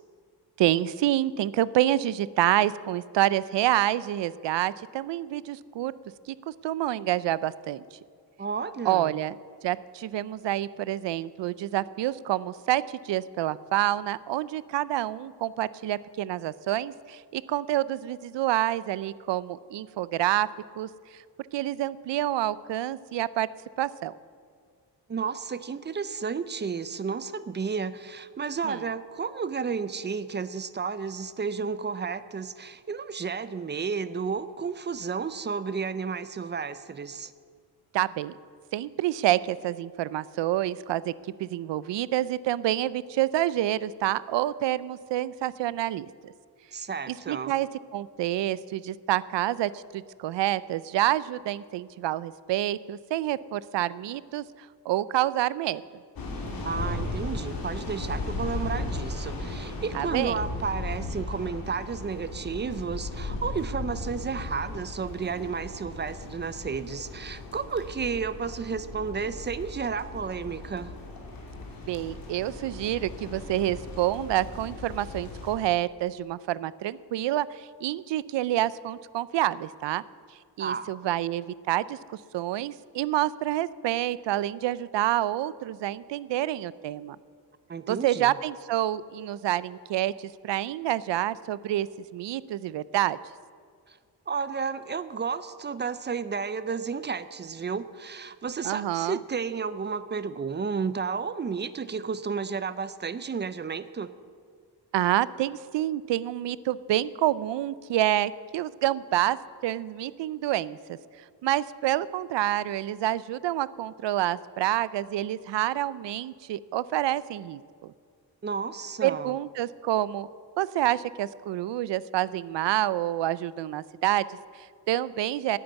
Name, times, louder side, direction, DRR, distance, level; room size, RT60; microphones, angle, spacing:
voice 1, 0.6-5.9 6.3-7.8 8.9-9.4 9.6-20.5 20.8-21.2 21.5-23.5 23.8-24.1 28.6-28.8 37.9-38.3 38.7-41.1 41.4-46.3 47.1-55.8 59.9-60.4 71.9-80.0 80.6-82.0 82.3-87.2 87.9-91.9 92.1-93.2 98.6-99.2 104.9-111.0 111.4-117.9 119.0-120.3 120.6-125.6, right 14 dB, 85° right, 19 dB, 0.5 m, -28 dB
voice 2, 8.4-9.1 25.1-37.3 46.7-47.5 56.6-70.9 80.6-80.9 87.7-88.4 93.9-94.0 94.3-104.1 118.4-119.3, right 5 dB, 25° right, 14 dB, 0.4 m, -32 dB
sound 1, 56.2-75.6, left 2 dB, 55° left, 2.6 m, -36 dB
10.5 x 9.4 x 9.1 m, 2.1 s
wide cardioid pair, 145°, 42 cm